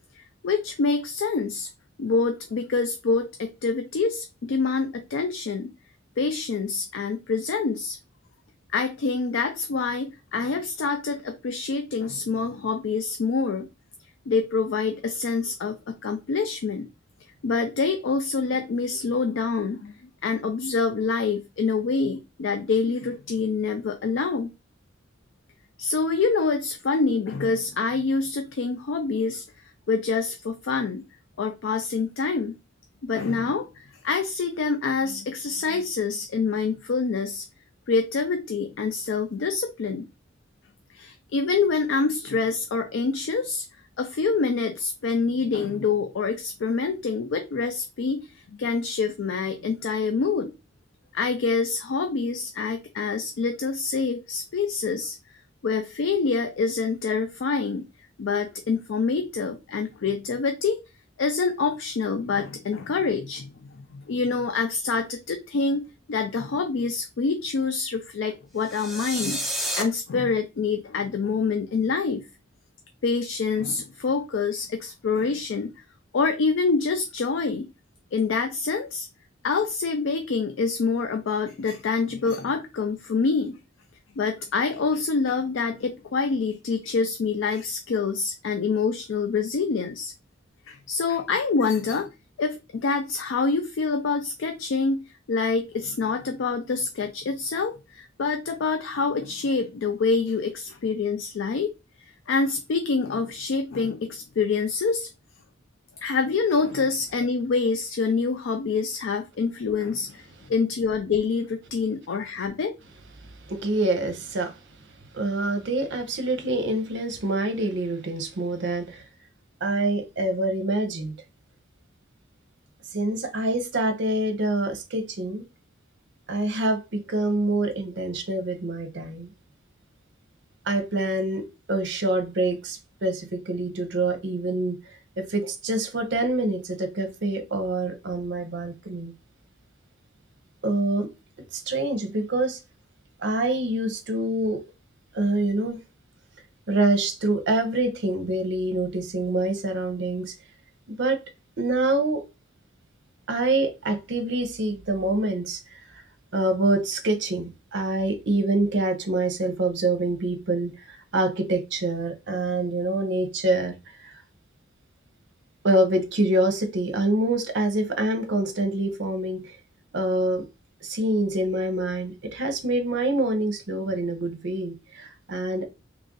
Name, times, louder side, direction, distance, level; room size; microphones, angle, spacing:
voice 1, 0.1-1.7 2.0-5.7 6.2-8.0 8.7-13.7 14.3-16.9 17.4-19.9 20.2-24.5 25.8-29.4 29.9-31.0 31.4-32.6 33.0-37.4 37.9-40.1 40.9-43.6 44.0-50.5 51.1-57.9 58.2-60.8 61.2-65.8 66.1-72.2 73.0-75.7 76.1-77.7 78.1-79.1 79.4-83.6 84.2-90.1 90.7-92.1 92.4-95.0 95.3-101.7 102.3-105.1 106.0-112.7, left 4 dB, 70° left, 0.4 m, -26 dB
sound 1, 68.6-69.8, right 1 dB, ahead, 0.6 m, -30 dB
voice 2, 113.5-114.6 115.1-119.0 119.6-121.1 122.9-125.4 126.3-129.3 130.7-134.8 135.2-139.1 140.6-141.1 141.5-142.6 143.2-144.6 145.1-145.8 146.7-150.3 150.9-151.2 151.6-152.2 153.3-156.0 156.3-163.7 164.0-164.2 165.6-169.6 169.9-170.4 170.8-175.6, right 2 dB, 60° right, 0.7 m, -26 dB
3.0 x 2.5 x 3.7 m
head